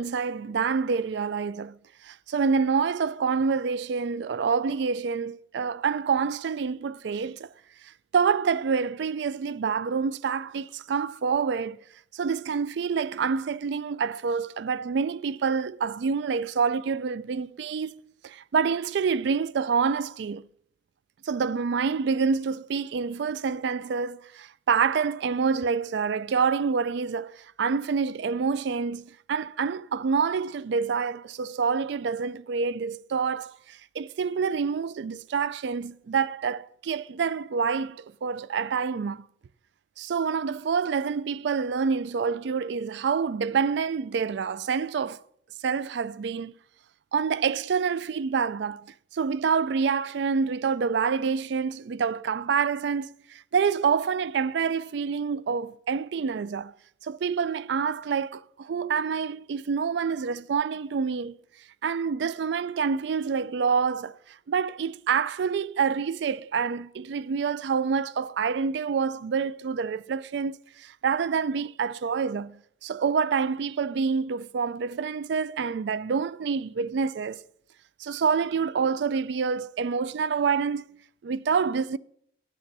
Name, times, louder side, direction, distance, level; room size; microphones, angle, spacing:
voice 1, 0.0-1.8 2.0-7.5 7.8-11.8 12.1-17.9 18.2-20.4 21.2-39.3 40.0-45.2 45.6-46.5 47.1-56.7 57.0-61.4 61.8-77.4 78.0-81.0 81.2-82.0, right 5 dB, 60° right, 0.3 m, -27 dB
10.0 x 8.5 x 5.3 m
head